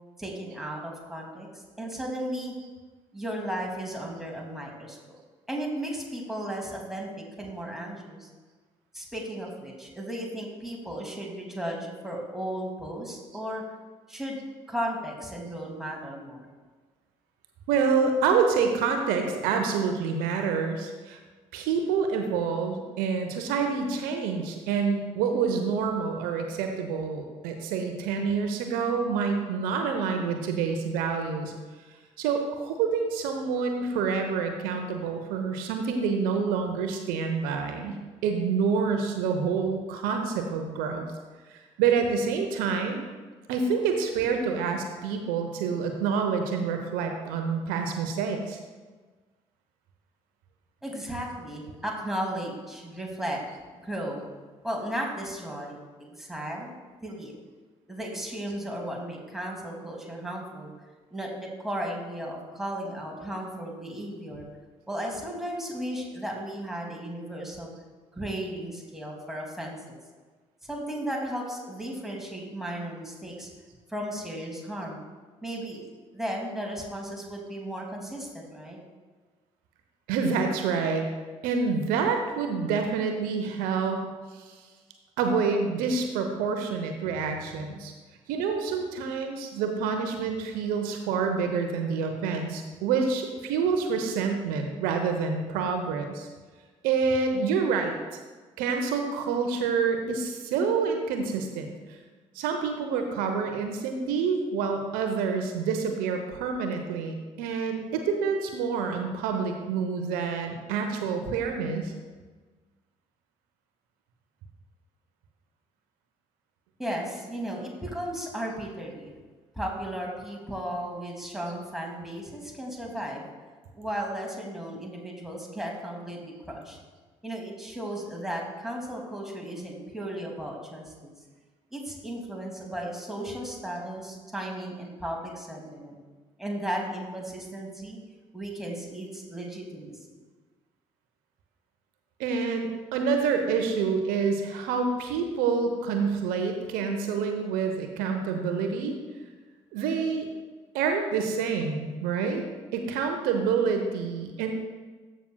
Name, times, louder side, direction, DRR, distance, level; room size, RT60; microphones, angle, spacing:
voice 1, 0.2-2.5 3.1-5.2 5.5-7.1 7.4-8.3 8.9-13.6 14.1-14.4 14.7-16.4 50.8-53.4 53.8-54.2 54.6-56.7 57.0-57.3 57.9-60.7 61.1-64.5 64.9-67.7 68.1-70.0 70.6-73.5 73.9-75.0 75.4-75.9 76.1-78.8 116.8-119.1 119.6-123.3 123.7-126.8 127.2-131.1 131.7-136.0 136.4-138.0 138.3-140.2, right 1 dB, ahead, -1 dB, 2.4 m, -35 dB
voice 2, 17.7-21.2 21.5-31.5 32.2-38.0 38.2-41.1 41.5-43.1 43.5-48.6 80.1-81.1 81.4-84.0 84.3-84.5 85.2-87.9 88.3-96.3 96.8-98.0 98.6-101.7 102.3-111.9 142.2-149.0 149.7-150.3 150.7-152.4 152.7-154.5, right 5 dB, 65° right, 5 dB, 0.8 m, -27 dB
13.5 x 6.2 x 2.3 m, 1.4 s
figure-of-eight pair, 45°, 16 cm